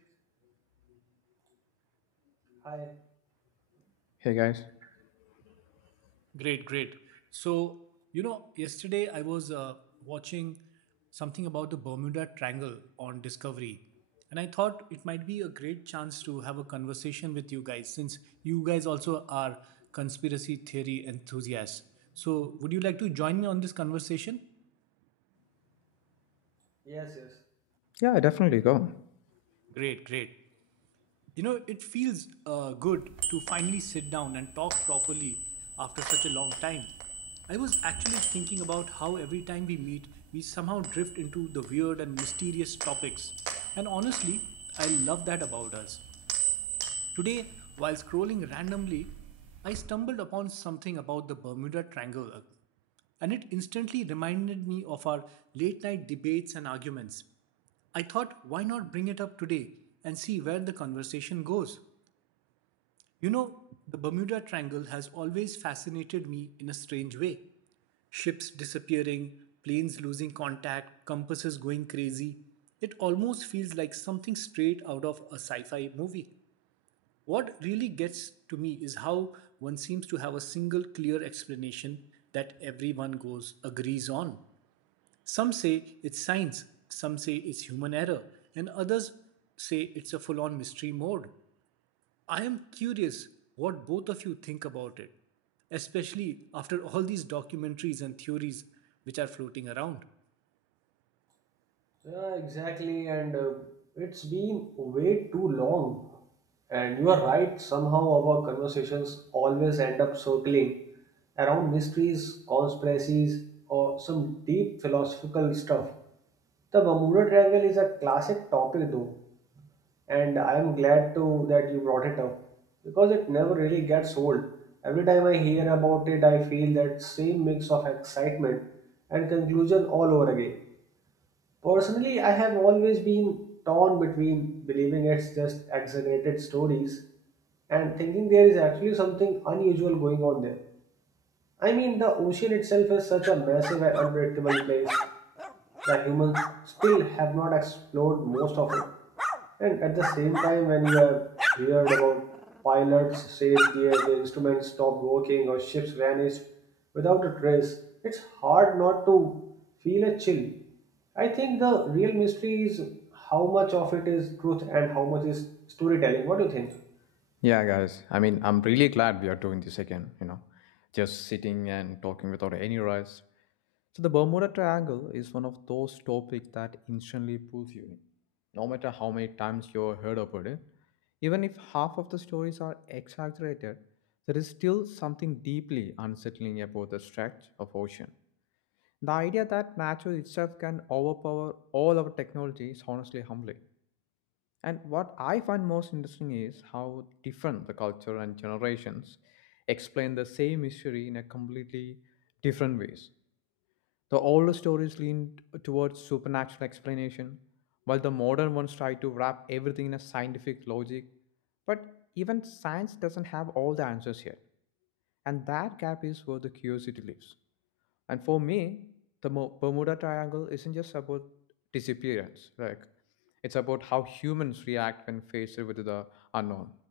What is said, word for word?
Hi. Hey guys. Great, great. So, you know, yesterday I was uh, watching something about the Bermuda Triangle on Discovery, and I thought it might be a great chance to have a conversation with you guys since you guys also are conspiracy theory enthusiasts. So, would you like to join me on this conversation? Yes, yes. Yeah, definitely go. Great, great. You know, it feels uh, good to finally sit down and talk properly after such a long time. I was actually thinking about how every time we meet, we somehow drift into the weird and mysterious topics. And honestly, I love that about us. Today, while scrolling randomly, I stumbled upon something about the Bermuda Triangle, uh, and it instantly reminded me of our late night debates and arguments. I thought, why not bring it up today and see where the conversation goes? You know, the Bermuda Triangle has always fascinated me in a strange way. Ships disappearing, planes losing contact, compasses going crazy. It almost feels like something straight out of a sci fi movie. What really gets to me is how one seems to have a single clear explanation that everyone goes agrees on. Some say it's science, some say it's human error, and others say it's a full on mystery mode. I am curious what both of you think about it, especially after all these documentaries and theories which are floating around. Yeah, exactly. And uh, it's been way too long. And you are right, somehow our conversations always end up circling around mysteries, conspiracies, or some deep philosophical stuff. The Bermuda Triangle is a classic topic, though, and I am glad to that you brought it up because it never really gets old. Every time I hear about it, I feel that same mix of excitement and conclusion all over again. Personally, I have always been torn between believing it's just exaggerated stories and thinking there is actually something unusual going on there. I mean, the ocean itself is such a massive and unpredictable place that humans still have not explored most of it. And at the same time, when you have heard about pilots says the, the instruments stopped working or ships vanished without a trace, it's hard not to feel a chill. I think the real mystery is how much of it is truth and how much is storytelling. What do you think? Yeah, guys. I mean, I'm really glad we are doing this again, you know, just sitting and talking without any rush. So, the Bermuda Triangle is one of those topics that instantly pulls you in, no matter how many times you've heard about it. Even if half of the stories are exaggerated, there is still something deeply unsettling about the stretch of ocean. The idea that nature itself can overpower all our technology is honestly humbling. And what I find most interesting is how different the culture and generations explain the same history in a completely different ways. The older stories lean towards supernatural explanation, while the modern ones try to wrap everything in a scientific logic. But even science doesn't have all the answers yet. And that gap is where the curiosity lives. And for me, the Mo- Bermuda Triangle isn't just about disappearance. Like it's about how humans react when faced with the unknown.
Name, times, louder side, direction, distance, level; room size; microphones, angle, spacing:
voice 1, 4.2-4.7 28.0-29.0 167.4-170.4 170.9-173.2 173.9-178.0 178.5-180.6 181.2-183.8 184.3-188.1 189.0-193.6 194.6-199.1 199.7-202.0 202.4-203.1 204.1-205.3 205.6-207.4 207.9-211.0 211.7-214.4 215.3-217.3 218.1-218.9 219.2-221.3 221.7-222.9 223.4-226.7, left 19 dB, 85° left, 0.5 m, -30 dB
voice 2, 6.3-6.9 7.3-7.7 8.1-9.8 10.0-10.6 11.1-13.8 14.3-18.2 18.4-19.6 19.9-21.8 22.2-24.4 29.7-30.3 31.4-33.0 33.3-35.4 35.8-36.9 37.5-40.0 40.3-43.3 43.8-44.4 44.8-46.0 47.2-47.5 47.8-49.1 49.6-52.4 53.2-55.2 55.5-57.2 57.9-59.7 60.0-61.8 63.2-63.5 63.9-67.4 68.1-69.3 69.6-72.4 72.8-76.3 77.3-82.0 82.3-84.4 85.3-86.6 86.9-88.2 88.5-89.1 89.6-91.3 92.3-93.3 93.6-95.1 95.7-98.6 99.1-100.0, right 16 dB, 70° right, 0.7 m, -33 dB
voice 3, 26.9-27.3 102.0-103.6 104.0-106.0 106.7-110.7 111.4-113.4 113.7-115.9 116.7-119.1 120.1-122.4 122.8-124.5 124.8-128.6 129.1-130.6 131.6-133.4 133.7-137.0 137.7-140.6 141.6-145.0 145.9-146.4 146.8-148.9 149.6-151.3 151.6-152.3 152.6-156.4 156.9-157.8 158.0-159.4 159.8-160.5 161.2-165.5 165.8-166.7, right 5 dB, 20° right, 1.1 m, -25 dB
sound 1, 32.9-40.2 40.5-41.9 42.2-48.2 48.5-49.8, right 6 dB, 90° right, 2.3 m, -35 dB
Small Dog Barking, 143.2-143.3 143.6-144.1 144.5-145.1 145.4-145.5 145.8-146.0 146.3-146.5 146.8-147.0 148.3-148.9 149.2-149.4 150.0-150.5 150.8-151.0 151.4-151.6 151.8-152.0 152.3-152.5 153.1-153.3 153.5-154.1, equal, ahead, 0.5 m, -29 dB
17.0 x 7.0 x 8.6 m
cardioid pair, 160°, 16 cm